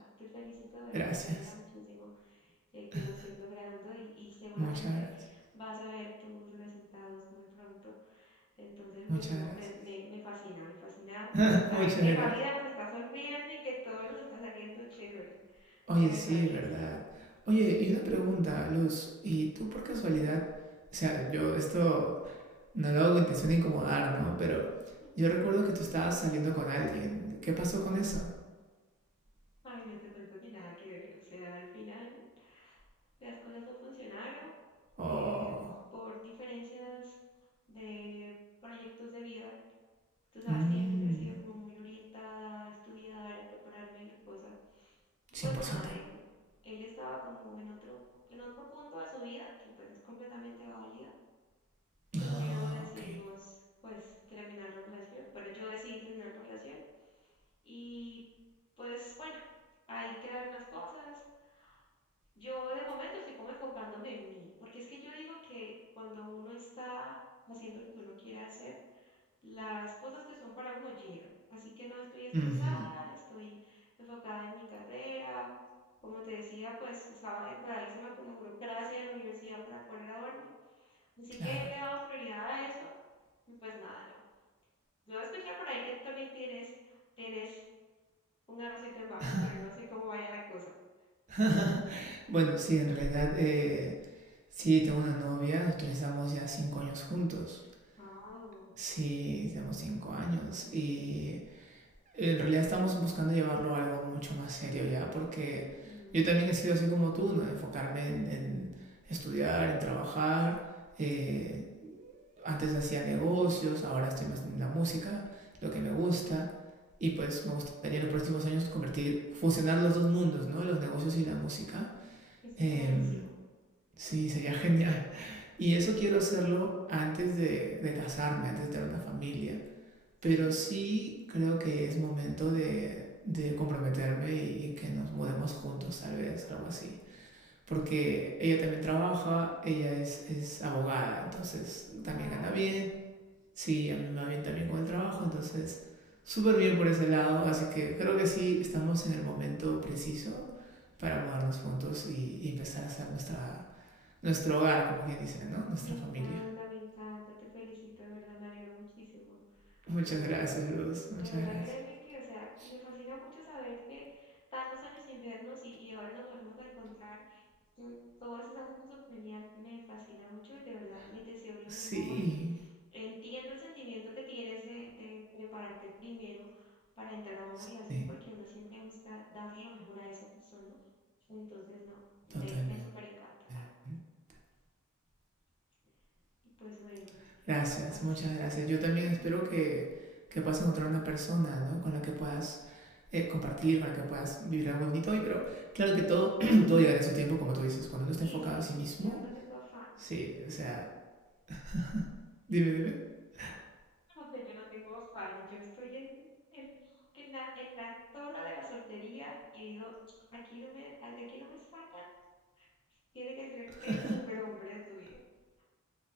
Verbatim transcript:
Te felicito de verdad, me alegra Gracias, muchísimo eh, que lo estés logrando y, y muchas seguramente gracias, vas a ver tus resultados muy pronto. Entonces, uy, muchas no, me, gracias. me, me fascina, me fascina esta Muchas nueva gracias. vida, me está sonriendo y que todo nos está saliendo chévere. Oye, Me sí, es parece. verdad. Oye, y una pregunta, Luz, ¿y tú por casualidad, o sea, yo esto no lo hago con intención de incomodar, ¿no? Pero yo recuerdo que tú estabas saliendo con alguien. ¿Qué pasó con eso? Ay, no te cuento que nada que ver. O sea, al final las cosas no funcionaron eh, Oh, por diferencias de proyectos de vida. Tú sabes que yo siempre he sido mm, como muy orientada a estudiar, a prepararme y la cosa. Pues nada, cien por ciento. él, él estaba como en otro, en otro punto de su vida, que pues es completamente válido, y luego Ah, ok. decidimos pues terminar la relación. Bueno, yo decidí terminar la relación y pues bueno, ahí quedaron las cosas. Yo de momento estoy como enfocándome en mí, porque es que yo digo que cuando uno está haciendo lo que uno quiere hacer, las cosas que son para uno llegan. Así que no estoy Ujú. estresada, estoy enfocada en mi carrera. Como te decía, pues estaba enredadísima con la burocracia de la universidad para poder graduarme. Así que Claro. le he dado prioridad a eso. Y pues nada, no. Yo escuché por ahí que tú también tienes, tienes un arrocito en bajo, pero no sé cómo vaya la cosa. Bueno, sí, en realidad, eh, sí, tengo una novia, nosotros estamos ya cinco años juntos. Oh, Sí, tenemos cinco años y en realidad estamos buscando llevarlo a algo mucho más serio ya, porque yo también he sido así como tú, ¿no? Enfocarme en, en estudiar, en trabajar. eh, antes hacía negocios, ahora estoy más en la música, lo que me gusta. Y pues me gustaría en los próximos años convertir, fusionar los dos mundos, ¿no? Los negocios y la música. eso está Eh, buenísimo. sí, sería genial. Y eso quiero hacerlo antes de, de casarme, antes de tener una familia. Pero sí creo que es momento de, de comprometerme y que nos mudemos juntos, tal vez, algo así. Porque ella también trabaja, ella es, es abogada, entonces también gana Ah, bien. Sí, a mí me va bien también con el trabajo, entonces súper bien por ese lado. Así que creo que sí estamos en el momento preciso para mudarnos juntos y, y empezar a hacer nuestra, nuestro hogar, como quien dice, ¿no? Nuestra me familia. encanta, me encanta, te felicito, de verdad, me alegro muchísimo. Muchas gracias, Luz, De muchas verdad, gracias. créeme que, o sea, me fascina mucho saber que tantos años sin vernos y, y ahora nos volvemos a encontrar, que todo es algo súper genial, me fascina mucho y de verdad les deseo lo mejor. Sí, Entiendo el sentimiento que tienes de, de prepararte primero para entrar a una relación sí, porque uno siempre busca darle lo mejor a esa persona. Entonces, no, me, me totalmente. súper encanta. Y pues bueno, Gracias, muchas gracias. Yo también espero que, que puedas encontrar una persona, ¿no? Con la que puedas eh, compartir, con la que puedas vivir algo bonito. Y pero claro que todo, todo llega en su tiempo, como tú dices. Cuando uno está enfocado a sí sí, yo mismo, no tengo afán. sí, o sea, dime, dime. No sé, yo no tengo afán. Yo estoy en, en, en la, en la torre de la soltería y digo, aquí no me, de aquí no me sacan. Tiene que ser el superhombre de tu vida.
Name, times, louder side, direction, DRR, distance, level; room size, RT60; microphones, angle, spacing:
voice 1, 0.0-11.3 11.7-17.0 20.0-20.3 25.0-25.1 29.6-32.8 33.2-34.5 35.1-37.2 37.7-38.3 38.6-39.6 40.3-44.9 45.4-46.2 46.6-48.0 48.3-51.1 52.2-53.6 53.8-56.8 57.6-58.2 58.8-59.4 59.9-61.2 61.5-61.8 62.4-67.2 67.5-69.2 69.4-75.5 76.0-80.5 80.7-82.9 83.5-84.2 85.1-86.7 87.2-87.6 88.5-90.7 98.0-98.7 105.8-106.5 122.4-123.3 130.4-130.7 142.1-142.8 155.8-160.5 161.1-167.4 167.8-167.9 168.2-172.2 172.9-180.7 181.3-182.0 182.3-183.7 186.6-187.2 187.9-188.3 189.0-189.3 198.2-200.0 204.1-209.9 210.3-212.1 212.6-212.7 213.1-215.2, left 1 dB, 25° left, -6 dB, 0.7 m, -45 dB
voice 2, 0.9-1.5 2.9-3.1 4.5-5.1 9.1-9.5 11.3-12.3 15.9-20.4 20.9-22.4 22.7-24.7 25.2-28.3 35.0-35.7 40.5-41.4 45.3-45.9 52.1-53.2 72.3-72.9 81.4-81.6 89.2-89.5 91.3-94.1 94.6-97.6 98.8-101.8 102.1-110.6 111.0-116.5 117.0-123.2 124.0-129.6 130.2-142.9 143.6-145.8 146.3-153.9 154.2-156.4 159.9-161.6 171.7-172.6 177.9-178.1 182.3-182.9 183.5-184.0 187.5-189.9 190.3-199.2 200.0-200.8 201.5-202.1 202.5-203.0 203.3-203.6 213.9-214.2, right 2 dB, 35° right, 0 dB, 0.4 m, -32 dB
4.1 x 2.5 x 2.6 m, 1.3 s
head